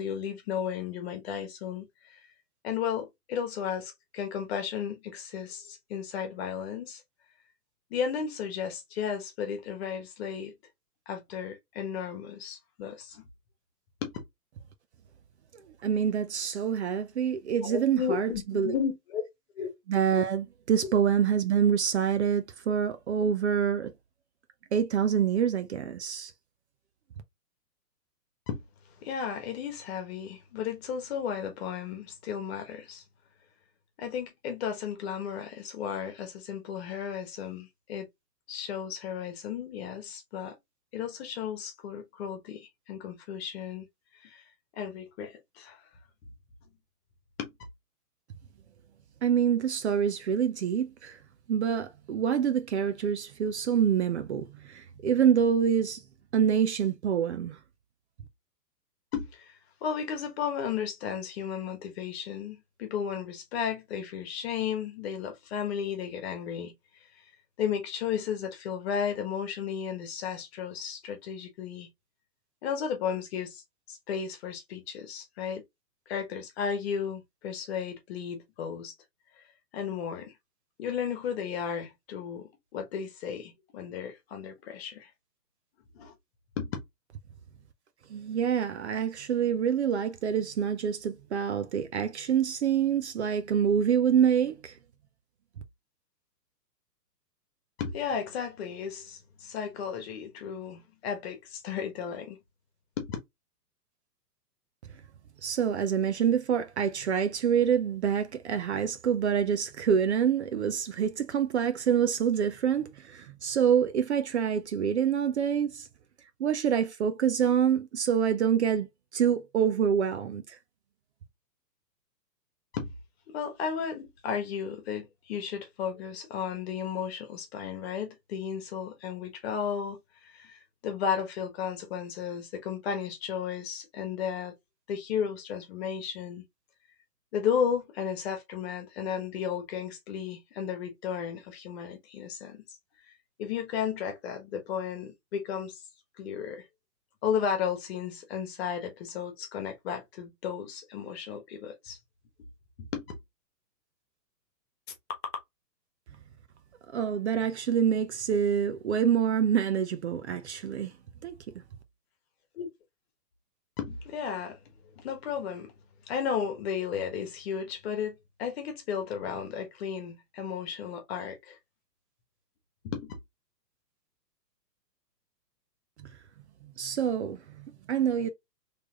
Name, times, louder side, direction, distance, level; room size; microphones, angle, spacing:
voice 1, 0.0-2.2 2.6-7.0 7.9-10.5 11.1-13.3 14.0-14.1 17.6-19.2 19.6-19.7 28.5-28.6 29.0-33.0 34.0-38.1 38.5-40.5 40.9-43.9 44.2-44.4 44.8-45.8 47.4-47.5 59.1-59.5 59.8-66.7 67.6-71.9 72.6-73.6 73.9-75.6 76.1-78.9 79.7-80.3 80.8-85.1 85.9-86.1 86.6-86.8 97.8-102.4 103.0-103.2 122.7-122.9 123.3-130.0 130.3-134.5 134.9-136.4 137.3-142.6 143.4-145.8 146.2-146.6 147.2-152.0 152.8-153.0 162.6-162.7 163.8-164.6 165.0-165.7 166.1-171.6 172.8-173.1, left 7 dB, 40° left, 1.3 m, -34 dB
voice 2, 15.8-18.7 19.9-23.9 24.7-26.3 49.2-51.2 51.5-56.0 56.3-57.6 88.1-94.8 105.4-115.9 116.4-118.9 119.1-120.6 156.9-160.9 161.2-161.4 176.0-176.1 176.8-178.3, right 8 dB, 45° right, 0.6 m, -26 dB
4.3 x 3.3 x 2.4 m
figure-of-eight pair, 125°, 50 cm